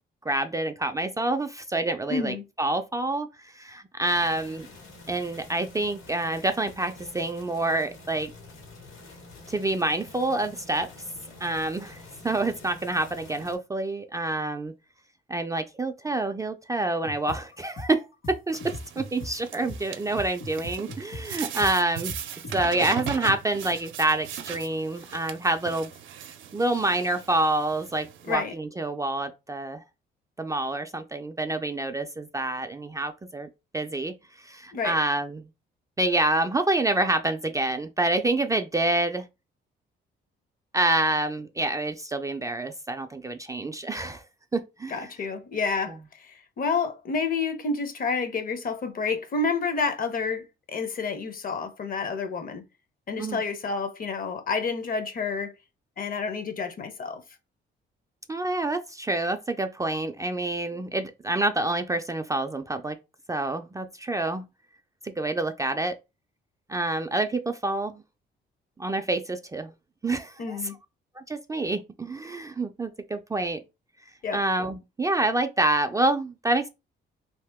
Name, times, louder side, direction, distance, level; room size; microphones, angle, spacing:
voice 1, 0.3-4.7 5.1-8.3 9.5-10.9 11.4-14.7 15.3-18.6 19.0-22.1 22.5-25.9 26.5-29.8 30.4-33.5 33.7-34.1 34.4-35.4 36.0-39.3 40.7-44.2 44.5-45.1 45.9-46.0 53.2-53.4 58.3-63.0 63.3-64.4 65.0-66.0 66.7-68.0 68.8-69.7 70.0-70.7 71.2-73.6 74.3-76.7, right 2 dB, 15° right, 0.3 m, -27 dB
voice 2, 2.1-2.4 28.3-28.5 34.7-35.0 44.9-52.6 53.1-55.5 56.0-57.2 70.4-70.8 74.2-74.4, left 4 dB, 45° left, 0.7 m, -29 dB
sound 1, 4.0-13.6, left 2 dB, 85° left, 1.5 m, -48 dB
sound 2, 17.0-19.3 19.7-19.8 20.2-21.2 21.6-21.7 22.1-22.2 22.4-23.1 23.5-23.6 24.0-26.0, left 1 dB, 65° left, 1.4 m, -38 dB
sound 3, 18.5-28.3, right 9 dB, 75° right, 0.5 m, -39 dB
2.9 x 2.8 x 3.4 m
cardioid pair, 90°, 20 cm